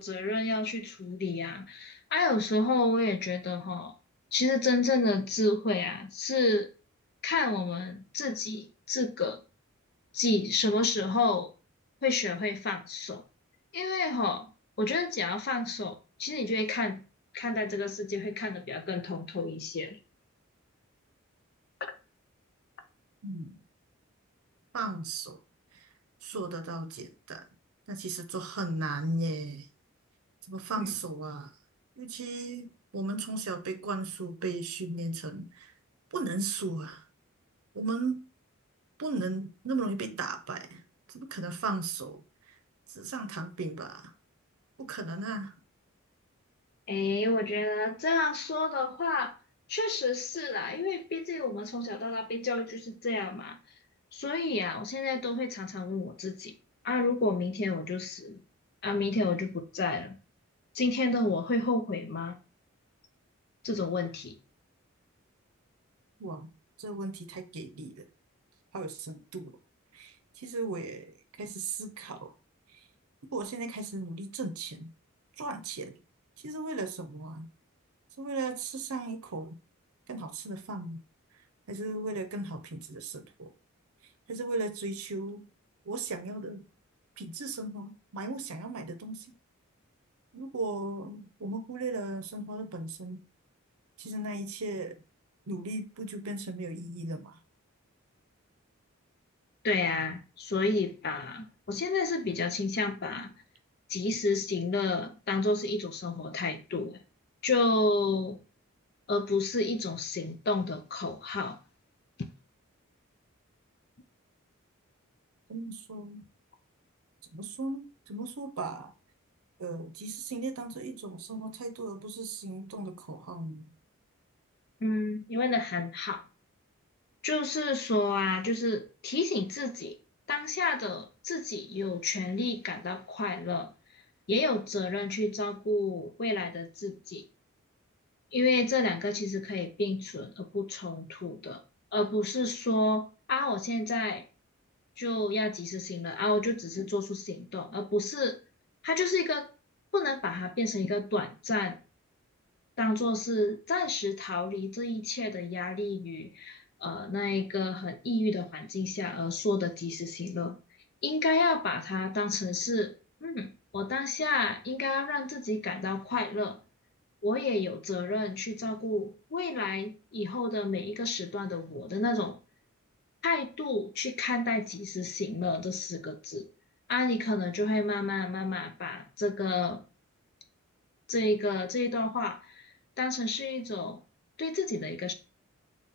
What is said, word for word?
责任要去处理啊。啊，有时候我也觉得齁，其实真正的智慧啊，是看我们自己这个几什么时候会学会放手。因为齁，我觉得只要放手，其实你就会看看待这个世界会看得比较更通透一些。嗯，放手说得到简单，但其实做很难耶。怎么放手啊？尤其我们从小被灌输、被训练成不能输啊，我们不能那么容易被打败，怎么可能放手？纸上谈兵吧，不可能啊。诶，我觉得这样说的话，确实是啦，因为毕竟我们从小到大被教育就是这样嘛，所以啊，我现在都会常常问我自己啊，如果明天我就死了，啊，明天我就不在了，今天的我会后悔吗？这种问题。哇，这个问题太给力了，好有深度哦。其实我也开始思考，如果我现在开始努力挣钱、赚钱，其实为了什么啊？是为了吃上一口更好吃的饭吗？还是为了更好品质的生活？还是为了追求我想要的品质生活，买我想要买的东西？如果我们忽略了生活的本身，其实那一切努力不就变成没有意义了吗？对啊，所以吧，我现在是比较倾向把及时行乐当做是一种生活态度，就而不是一种行动的口号。怎么说？怎么说呢？怎么说把呃及时行乐当做一种生活态度，而不是行动的口号呢？嗯，你问的很好。就是说啊，就是提醒自己，当下的自己有权利感到快乐，也有责任去照顾未来的自己，因为这两个其实可以并存而不冲突的，而不是说啊，我现在就要及时行乐啊，我就只是做出行动，而不是它就是一个不能把它变成一个短暂，当做是暂时逃离这一切的压力与呃，那一个很抑郁的环境下而说的及时行乐，应该要把它当成是，嗯，我当下应该要让自己感到快乐，我也有责任去照顾未来以后的每一个时段的我的那种态度去看待及时行乐这四个字啊，你可能就会慢慢慢慢把这个这一个这一段话当成是一种对自己的一个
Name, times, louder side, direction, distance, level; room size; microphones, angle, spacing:
voice 1, 0.0-3.9 4.3-6.7 7.2-9.4 10.1-11.5 12.0-13.2 13.7-14.5 14.8-17.0 17.3-20.0 21.8-21.9 30.8-30.9 46.9-49.3 49.7-53.6 54.1-56.5 56.8-58.4 58.8-60.2 60.7-62.4 63.6-64.4 99.6-103.4 103.9-107.0 107.4-108.4 109.1-111.6 112.2-112.3 124.8-126.2 127.2-130.0 130.3-133.7 134.3-137.3 138.3-141.6 141.9-144.2 145.0-148.4 148.8-149.5 149.9-151.8 152.8-160.6 161.0-162.9 163.2-166.6 167.2-172.4 173.2-176.5 176.9-179.8 181.1-182.5 183.0-184.0 184.4-185.1, left 3 dB, 45° left, 0.5 m, -30 dB
voice 2, 23.2-23.6 24.7-25.4 25.7-25.8 26.2-27.4 27.9-29.7 30.5-31.5 32.0-35.7 36.1-37.0 37.7-38.2 39.0-40.8 41.1-42.2 42.9-44.1 44.8-45.5 66.2-66.5 66.8-68.0 68.7-69.5 69.9-70.1 70.4-72.3 73.3-74.9 75.4-76.0 76.4-77.5 78.2-79.5 80.1-81.0 81.7-83.5 84.3-85.4 85.9-86.6 87.2-89.3 90.3-93.2 94.0-95.0 95.5-97.4 115.5-116.2 117.3-118.9 119.6-123.7, right 3 dB, 85° right, 0.7 m, -36 dB
4.0 x 3.0 x 4.0 m
head